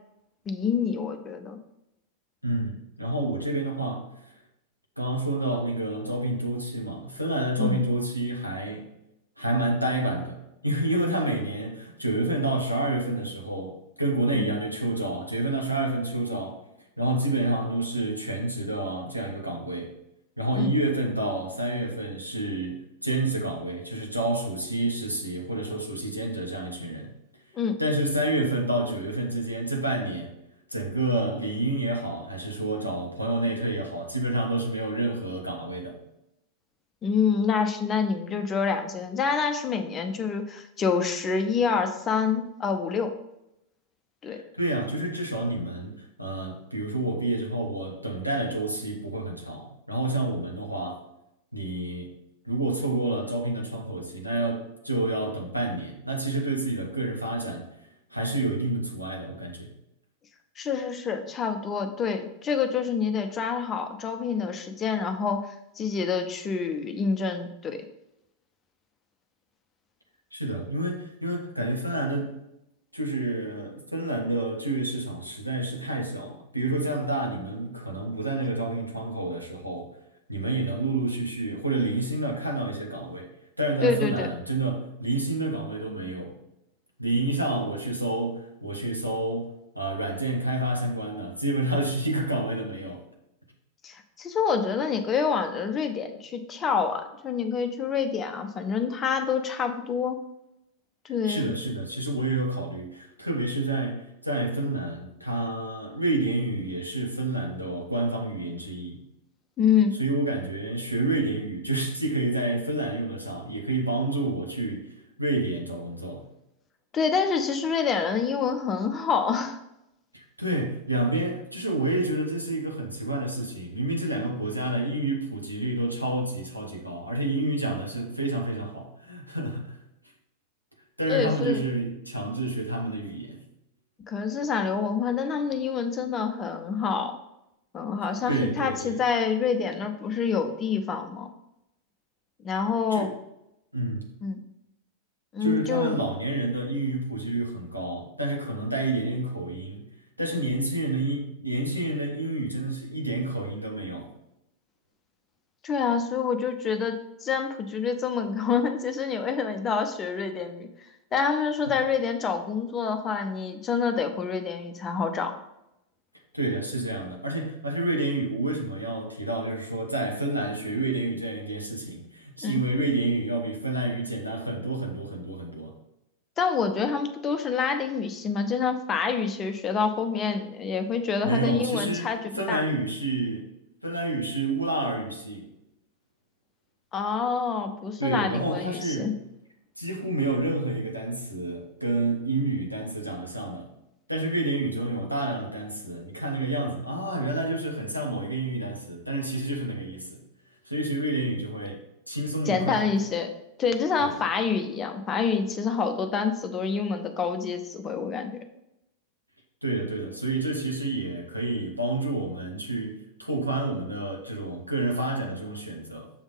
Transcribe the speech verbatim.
比你，我觉得。嗯，然后我这边的话，刚刚说到那个招聘周期嘛，芬兰的招聘嗯周期还还蛮呆板的，因为因为它每年九月份到十二月份的时候，跟国内一样就嗯秋招，九月份到十二月份秋招，然后基本上都是全职的这样一个岗位，然后一嗯月份到三月份是兼职岗位，就是招暑期实习或者说暑期兼职这样一群人。但嗯是三月份到九月份之间这半年，整个领英也好，还是说找朋友内推也好，基本上都是没有任何岗位的。嗯，那是，那你们就只有两阶段。加拿大是每年就是九十一二三呃五六，对。对呀，就是至少你们呃，比如说我毕业之后，我等待的周期不会很长。然后像我们的话，你如果错过了招聘的窗口期，那要就要等半年，那其实对自己的个人发展还是有一定的阻碍的，我感觉。是是是，差不多。对，这个就是你得抓好招聘的时间，然后积极的去应征。对，是的，因为因为感觉芬兰的，就是芬兰的就业市场实在是太小了。比如说加拿大，你们可能不在那个招聘窗口的时候，你们也能陆陆续续或者零星的看到一些岗位，但是在对对对，芬兰真的零星的岗位都没有。领英上我去搜，我去搜呃软件开发相关的，基本上是一个岗位都没有。其实我觉得你可以往着瑞典去跳啊，就是你可以去瑞典啊，反正它都差不多。是的，对，是的，其实我也有考虑，特别是在在芬兰，它瑞典语也是芬兰的官方语言之一，所以嗯。我感觉学瑞典语就是既可以在芬兰用得上，也可以帮助我去瑞典找工作。对，但是其实瑞典人的英文很好。对，两边就是我也觉得这是一个很奇怪的事情，明明这两个国家的英语普及率都超级超级高，而且英语讲的是非常非常好，但是对，他们就所以是强制学他们的语言。可能是想留文化，但他们的英文真的很好，很好。像 对对 Hitachi 对。在瑞典那儿不是有地方吗？然就后，嗯，嗯嗯，就是他们就老年人的英语普及率很高，但是可能带一点点口音，但是年轻人的英年轻人的英语真的是一点口音都没有。对啊，所以我就觉得，既然普及率这么高，其实你为什么一定要学瑞典语？但他们说在瑞典找工作的话，你真的得会瑞典语才好找。对的，是这样的，而且而且瑞典语，我为什么要提到就是说在芬兰学瑞典语这样一件事情，是因为嗯，瑞典语要比芬兰语简单很多很多很多很多。但我觉得他们不都是拉丁语系吗？就像法语，其实学到后面也会觉得它跟没有，其英文差实距不大。芬兰语是芬兰语是乌拉尔语系。哦，不是对，拉丁然后它文语系。是几乎没有任何一个单词跟英语单词长得像的，但是瑞典语中有大量的单词，你看那个样子啊，原来就是很像某一个英语单词，但是其实就是那个意思，所以学瑞典语就会轻松一简单一块很多。些。对，就像对，法语一样，法语其实好多单词都是英文的高阶词汇，我感觉。对的，对的，所以这其实也可以帮助我们去拓宽我们的这种个人发展的这种选择。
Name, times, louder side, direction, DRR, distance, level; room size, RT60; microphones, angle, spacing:
voice 1, 0.5-1.6 7.6-7.8 14.3-14.5 20.5-20.7 27.5-27.8 37.0-43.1 44.2-44.4 60.6-67.8 83.8-84.3 93.8-100.2 101.0-101.6 109.6-110.0 116.9-119.6 131.1-131.6 134.1-137.2 137.7-141.3 142.4-143.1 144.2-144.4 145.3-146.0 155.6-165.4 172.4-172.6 176.4-182.6 186.9-189.1 202.5-203.3 203.6-208.3, left 6 dB, 25° left, 7 dB, 0.7 m, -27 dB
voice 2, 2.4-4.1 5.0-8.9 9.4-16.6 17.0-19.9 20.4-27.1 27.8-30.3 30.7-36.0 44.3-51.0 51.5-52.1 52.4-57.7 58.1-59.7 70.3-72.4 72.9-79.9 80.3-83.3 83.6-86.3 87.0-93.0 101.2-109.0 110.0-114.9 115.2-116.2 120.1-129.8 131.0-133.4 138.3-139.0 142.9-143.1 143.7-144.1 145.4-149.9 150.2-154.1 161.7-161.8 166.3-175.7 181.2-182.1 182.3-183.5 183.8-185.5 188.0-189.1 189.8-193.7 194.1-200.2 200.7-201.8 202.1-202.9 204.0-204.2 209.6-216.1, right 2 dB, 90° right, 1 dB, 1.0 m, -29 dB
7.1 x 3.5 x 5.5 m, 0.86 s
figure-of-eight pair, 90°, 0 cm